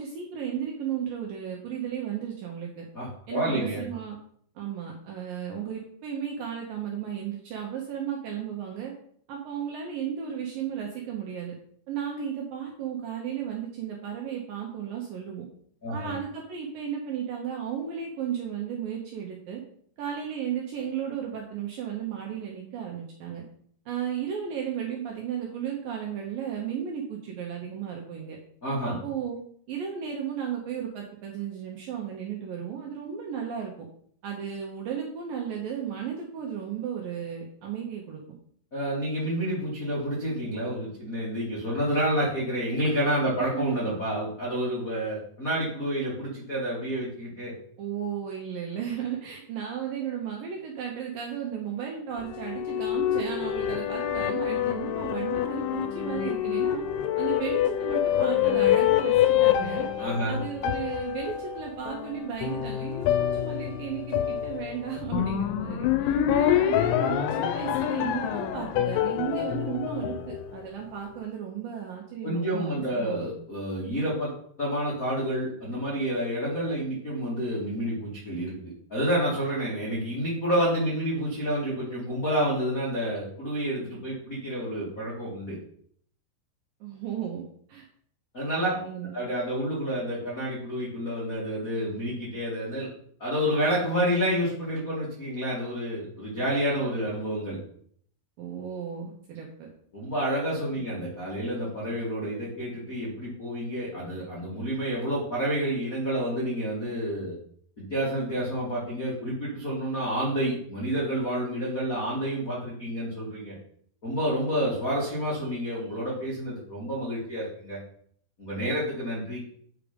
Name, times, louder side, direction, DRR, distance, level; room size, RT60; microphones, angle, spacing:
voice 1, 0.0-2.9 3.3-4.2 4.6-8.9 9.3-11.5 11.9-15.5 15.9-19.6 20.0-23.4 23.9-28.4 28.8-29.4 29.7-33.7 34.2-38.2 43.4-43.8 47.8-56.8 57.2-59.9 60.3-73.4 86.8-87.4 87.7-87.9 88.6-89.1 98.4-99.7, right 8 dB, 75° right, 0 dB, 2.2 m, -34 dB
voice 2, 2.9-3.8 15.8-16.1 28.6-29.0 38.7-47.5 60.0-60.4 72.2-74.3 74.6-85.6 88.3-88.7 89.1-92.9 93.2-97.6 99.9-107.3 107.8-113.6 114.0-117.8 118.4-119.4, equal, 50° left, -6 dB, 1.0 m, -29 dB
sound 1, 52.2-70.8, left 11 dB, 90° left, 3.1 m, -26 dB
8.4 x 4.9 x 5.2 m, 0.62 s
omnidirectional pair, 5.2 m